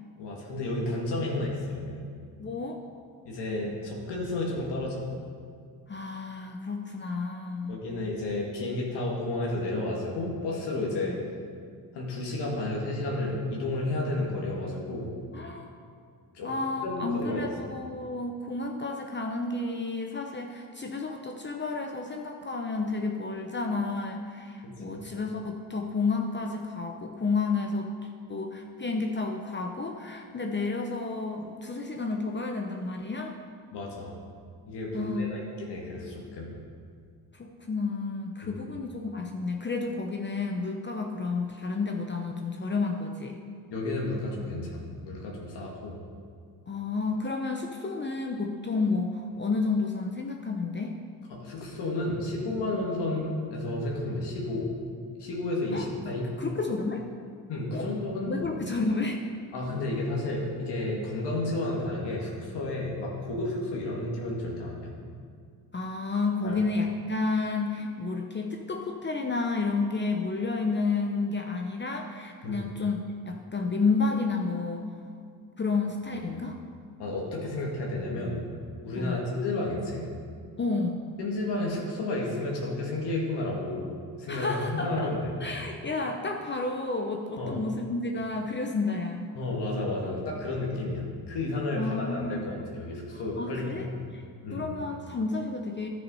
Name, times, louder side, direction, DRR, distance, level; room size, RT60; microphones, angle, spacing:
voice 1, 0.2-2.1 3.3-5.0 7.7-11.2 11.9-15.1 16.3-16.5 16.8-17.4 24.6-25.0 33.7-34.1 34.7-36.5 38.4-38.7 43.7-46.0 51.3-54.7 55.2-56.3 57.5-58.5 59.5-64.9 66.4-66.6 72.4-72.7 77.0-78.5 78.8-80.1 81.2-83.9 84.2-85.4 87.4-87.6 89.4-93.9 94.4-94.7, left 2 dB, 70° left, -3 dB, 2.0 m, -32 dB
voice 2, 2.4-2.8 5.9-7.8 11.0-11.2 15.3-15.7 16.4-27.9 28.3-33.4 34.9-35.3 37.3-43.4 46.7-50.9 55.7-55.9 56.4-57.1 57.7-57.9 58.3-59.2 65.7-74.9 75.6-76.6 79.0-79.2 80.6-81.0 84.3-85.1 85.4-89.3 91.7-92.5 93.1-93.9 94.1-94.2 94.5-95.9, left 3 dB, 25° left, 2 dB, 0.8 m, -31 dB
11.0 x 6.3 x 5.5 m, 2.2 s
supercardioid pair, 75°, 42 cm